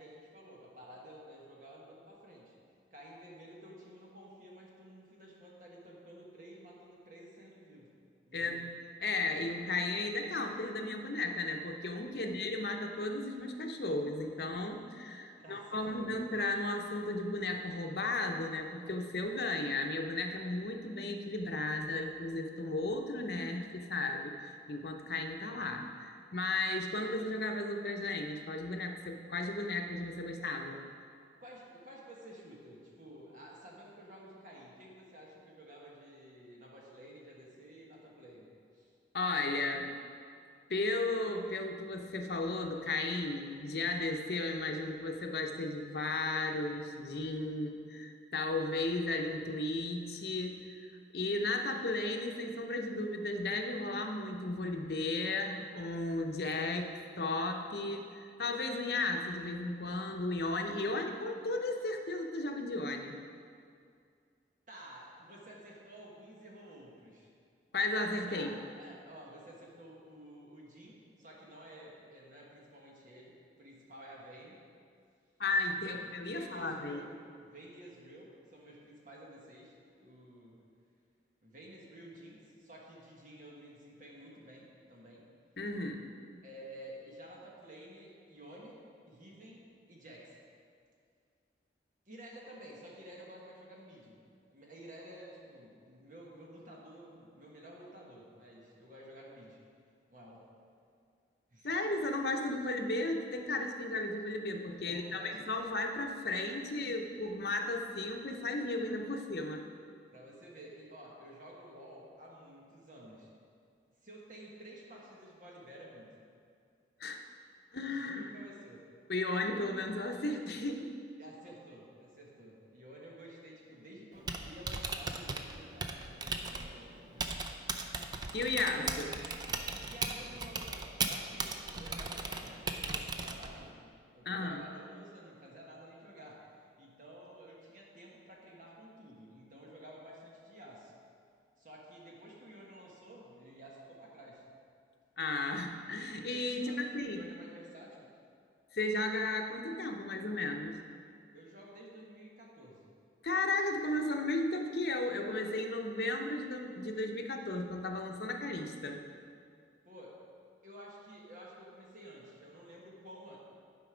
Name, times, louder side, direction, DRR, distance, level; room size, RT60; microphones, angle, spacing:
voice 1, 0.0-2.5 2.9-7.9 8.2-8.5 12.1-12.3 15.3-16.2 31.4-38.9 64.7-67.3 68.3-74.6 75.8-76.0 76.3-80.6 81.4-85.3 86.4-90.3 92.1-94.2 94.5-99.6 100.1-100.5 101.5-102.0 104.7-105.4 110.1-113.3 114.0-116.1 117.9-118.9 121.2-127.3 129.9-140.9 141.6-144.5 146.5-148.1 151.3-152.9 159.8-160.2 160.6-163.4, right 1 dB, 45° right, -3 dB, 1.4 m, -52 dB
voice 2, 8.3-8.6 9.0-30.8 39.1-39.9 40.7-56.9 57.2-63.2 67.7-68.5 75.4-77.0 85.6-86.0 101.6-109.7 117.0-117.2 117.7-118.3 119.1-121.0 128.3-129.2 134.3-134.6 145.2-147.2 148.7-150.8 153.2-159.0, left 2 dB, 60° left, 3 dB, 0.8 m, -35 dB
Typing, 124.1-133.7, right 3 dB, 25° right, 0.4 m, -38 dB
11.5 x 5.2 x 5.1 m, 2.3 s
head